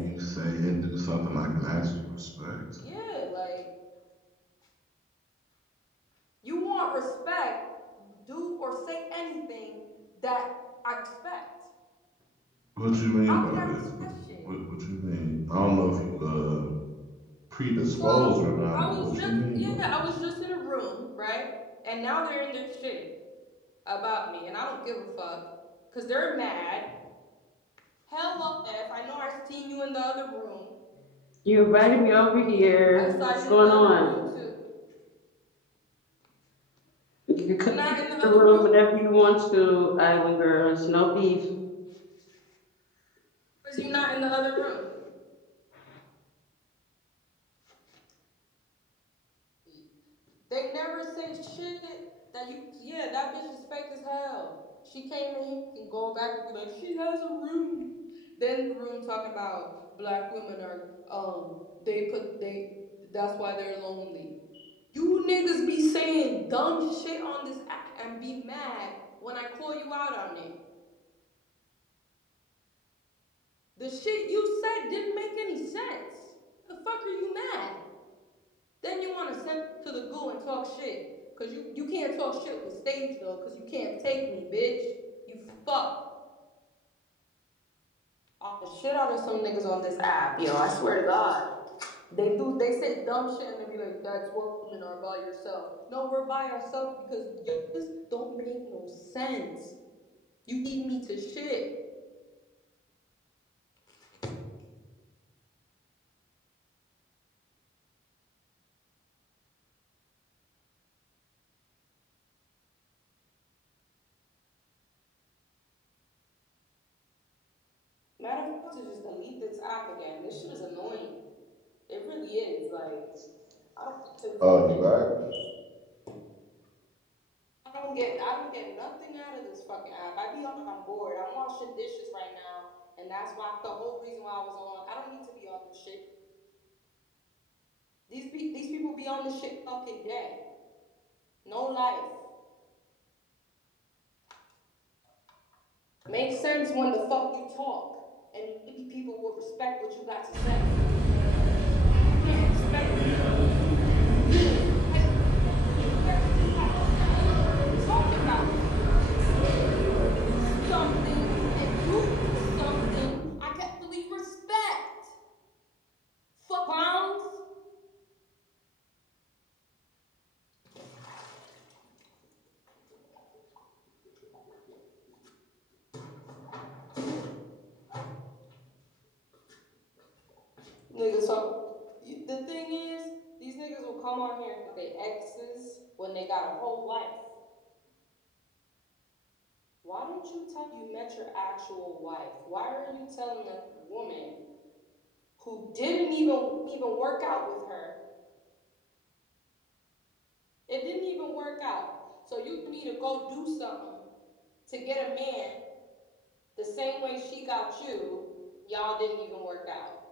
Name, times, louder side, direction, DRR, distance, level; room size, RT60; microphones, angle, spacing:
voice 1, 0.0-2.8 12.8-13.8 14.4-16.7 17.5-19.8 124.4-125.1, equal, 20° right, 1 dB, 0.9 m, -27 dB
voice 2, 2.8-3.7 6.4-7.5 8.0-9.8 10.2-10.4 10.8-11.0 11.2-11.4 13.3-14.5 18.0-18.3 18.7-21.5 21.8-23.0 23.9-25.4 25.9-26.9 28.1-30.7 32.9-34.5 37.7-38.7 43.6-44.9 50.5-52.0 52.3-54.5 54.9-57.9 58.4-59.7 59.9-60.8 61.1-61.5 61.8-62.6 63.0-68.9 69.2-70.5 73.8-76.0 76.7-77.8 78.8-81.0 81.4-84.9 85.3-85.4 85.7-85.9 88.4-91.4 91.8-97.9 98.1-99.7 100.5-101.6 104.2-104.3 118.2-121.1 121.9-123.0 123.8-123.9 124.2-124.4 125.3-125.6 126.1-126.2 127.7-132.7 133.0-136.0 138.1-140.3 141.5-142.0 146.0-147.8 148.3-150.6 152.1-153.3 154.2-155.4 155.7-157.3 157.8-158.9 160.4-164.8 166.5-167.2 170.7-171.6 174.5-174.8 175.9-177.3 177.9-178.1 180.6-181.5 182.0-183.0 183.4-185.7 186.0-187.1 189.8-194.3 195.4-197.9 200.7-201.9 202.3-204.0 204.7-205.6 206.6-208.2 208.7-209.9, left 1 dB, 20° left, 2 dB, 0.8 m, -33 dB
voice 3, 31.5-33.1 33.5-34.1 37.5-37.6 38.2-41.4, left 2 dB, 75° left, 3 dB, 0.4 m, -19 dB
sound 1, 150.3-163.1, equal, 35° right, 1.7 m, -24 dB
8.7 x 5.0 x 2.3 m, 1.4 s
head